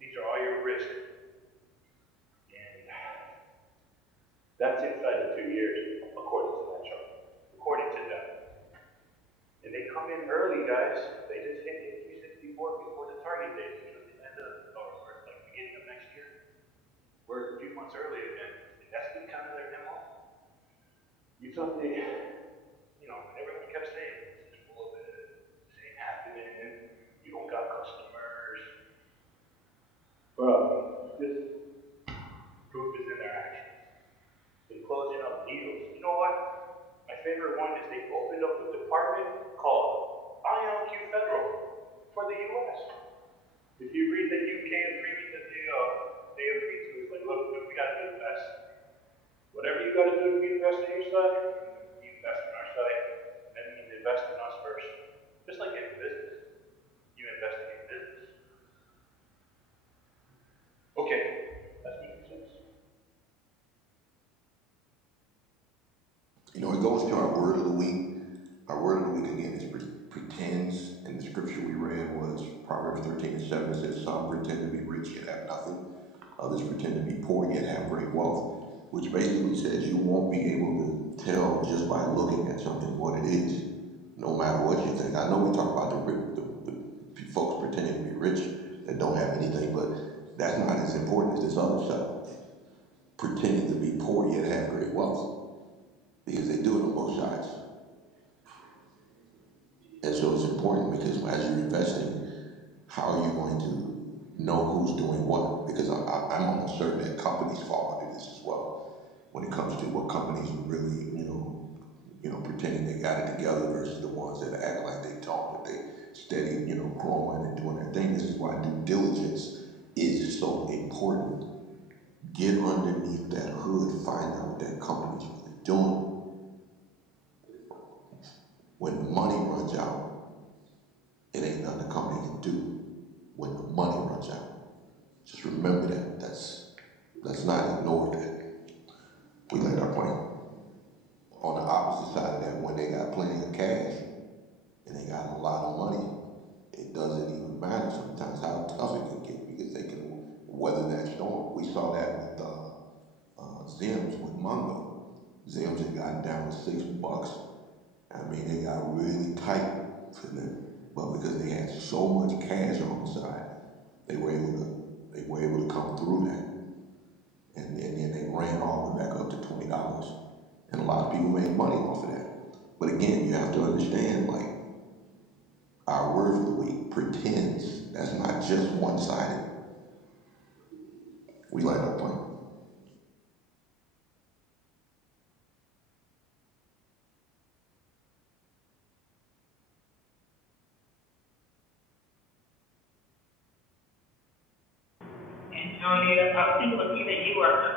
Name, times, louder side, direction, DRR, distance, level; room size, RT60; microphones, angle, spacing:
voice 1, 0.0-1.0 2.5-3.3 4.6-5.8 6.1-7.0 7.6-8.2 9.6-12.1 12.6-13.7 14.2-16.3 17.3-18.5 18.9-20.0 21.4-22.3 23.0-24.1 24.7-25.2 25.8-26.7 27.2-28.7 30.4-30.7 31.2-31.3 32.1-32.4 32.7-33.6 34.7-36.5 37.1-38.5 38.9-39.3 39.6-39.9 40.4-41.5 42.2-42.8 43.9-46.1 46.4-48.5 49.5-51.6 52.0-53.0 53.5-54.9 55.5-56.1 57.2-58.0 61.0-61.3 61.8-62.4, right 2 dB, 30° right, -1 dB, 0.9 m, -33 dB
voice 2, 66.5-68.3 68.7-69.8 70.1-75.8 76.4-78.4 78.9-83.7 84.2-92.4 93.2-95.3 96.3-97.6 98.5-98.7 99.8-102.5 102.9-104.0 104.3-108.7 109.3-111.5 112.0-119.7 120.0-121.4 122.2-126.1 127.5-127.8 128.2-128.3 128.8-130.0 131.3-132.7 133.3-134.4 135.3-136.6 137.1-138.3 138.9-140.7 141.3-144.1 144.9-146.1 146.7-150.2 150.5-152.7 153.4-154.9 155.4-157.4 158.1-160.6 160.9-163.4 164.1-164.7 165.1-166.4 167.5-170.1 170.7-174.5 175.9-179.4 180.7-181.1 181.5-182.2, right 4 dB, 55° right, 2 dB, 0.6 m, -30 dB
voice 3, 195.0-197.7, left 3 dB, 25° left, -1 dB, 0.9 m, -26 dB
4.8 x 3.3 x 3.1 m, 1.4 s
supercardioid pair, 130°, 0 cm